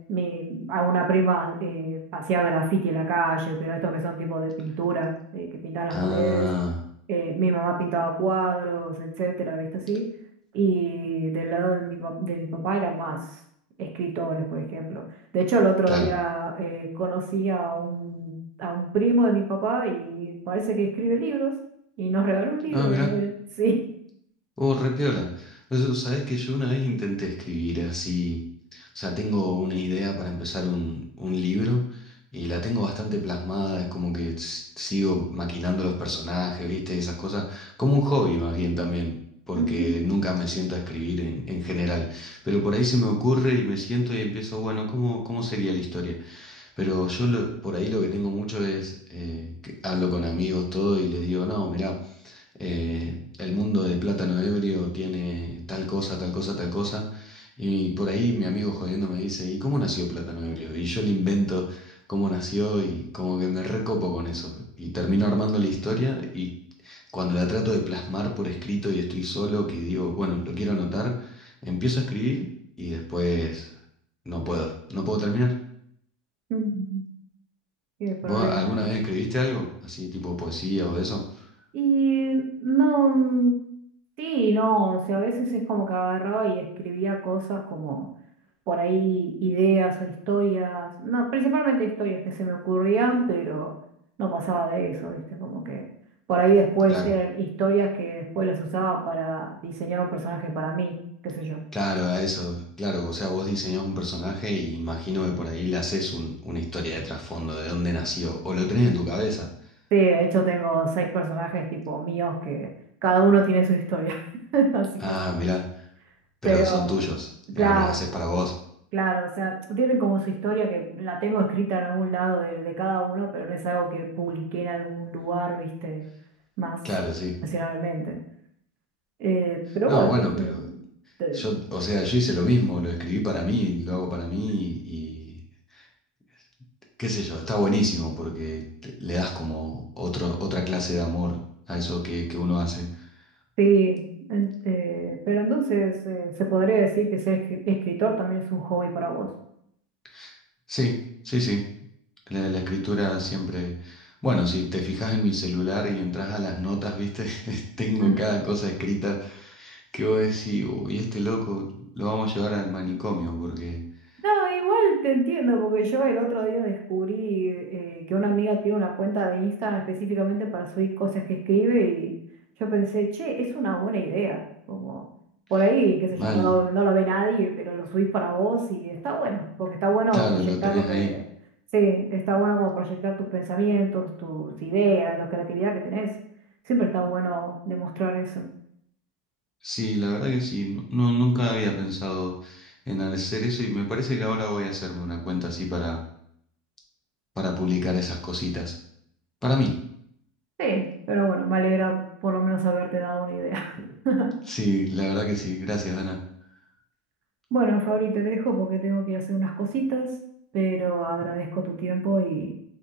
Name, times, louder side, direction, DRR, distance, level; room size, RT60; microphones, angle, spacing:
voice 1, 0.1-6.5 7.1-10.0 10.5-13.2 13.8-15.0 15.3-18.3 18.6-21.6 22.0-23.8 39.6-39.9 76.5-77.0 78.0-78.9 81.7-83.6 84.2-88.1 88.7-93.7 94.2-95.9 96.3-100.9 101.2-101.6 109.9-112.7 113.0-114.2 114.5-115.2 116.4-117.1 117.6-118.0 118.9-126.0 126.6-126.8 127.5-128.2 129.2-130.7 131.2-131.5 143.6-144.0 144.3-149.3 158.1-158.2 164.2-172.1 172.6-174.4 174.7-175.0 175.5-181.2 181.7-186.1 186.7-188.4 200.6-204.3 207.5-210.1 210.5-212.5, right 3 dB, 50° right, 3 dB, 0.6 m, -25 dB
voice 2, 5.9-6.8 15.9-16.1 22.7-23.1 24.6-39.2 39.5-66.5 66.8-72.5 72.8-73.7 74.3-75.5 78.2-81.5 96.9-97.1 101.7-109.5 115.0-115.9 116.4-118.5 126.8-127.3 129.9-130.7 131.3-135.4 135.7-135.9 137.0-141.4 141.7-143.1 150.1-150.4 150.7-151.0 151.2-151.6 152.3-161.7 161.9-163.8 176.1-176.5 180.1-181.1 189.6-196.0 197.4-198.8 199.4-199.7 204.5-206.2, left 1 dB, 10° left, 0 dB, 0.6 m, -27 dB
3.5 x 2.7 x 2.6 m, 0.69 s
supercardioid pair, 135°, 4 cm